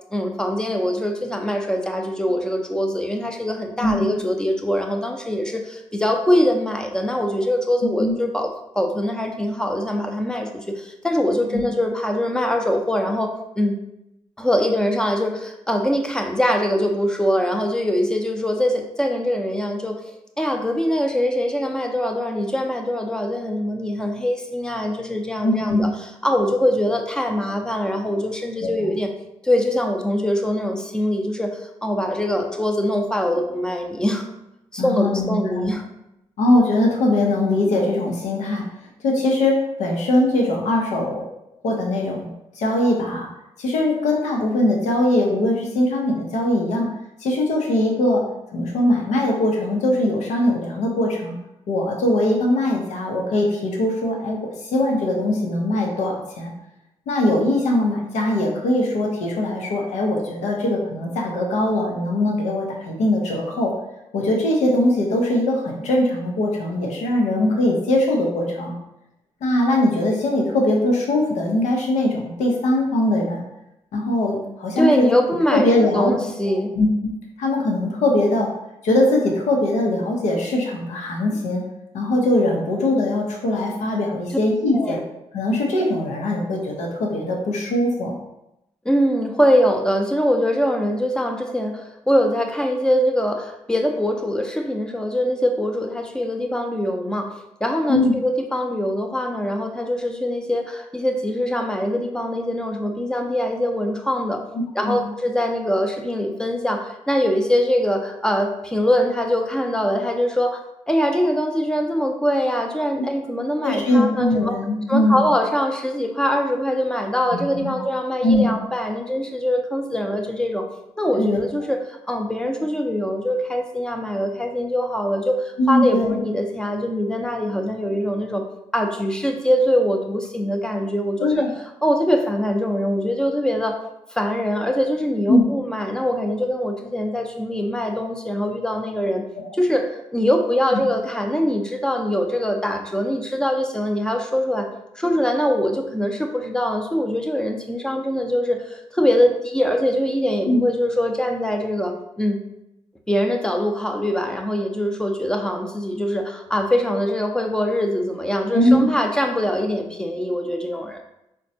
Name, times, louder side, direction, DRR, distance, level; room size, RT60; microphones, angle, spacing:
voice 1, 0.1-13.8 14.4-20.0 20.4-25.9 26.2-29.1 29.4-31.5 31.8-34.3 34.7-35.8 74.8-76.8 84.7-85.0 88.8-97.3 97.6-104.4 104.7-110.6 110.9-114.5 114.9-120.7 121.0-128.4 128.7-131.5 131.8-133.8 134.1-139.2 139.5-144.7 144.9-152.4 153.1-161.0, equal, 5° left, 3 dB, 0.6 m, -23 dB
voice 2, 7.8-8.1 11.5-11.6 25.4-25.8 28.6-28.9 34.8-35.7 36.4-38.6 39.0-41.3 41.6-43.3 43.6-46.9 47.2-48.2 48.5-51.4 51.7-56.5 57.1-63.7 64.1-68.7 69.4-73.4 73.9-75.1 75.5-76.1 76.7-77.1 77.4-78.5 78.8-81.6 81.9-85.0 85.3-88.2 97.9-98.1 104.9-105.1 113.6-115.2 117.6-117.7 118.2-118.5 121.2-121.4 125.6-126.2 131.2-131.5 135.3-135.4 139.4-139.5 140.7-140.8 150.5-150.6 158.5-158.9, left 1 dB, 80° left, 0 dB, 0.7 m, -21 dB
3.9 x 2.2 x 2.7 m, 0.87 s
supercardioid pair, 50°, 12 cm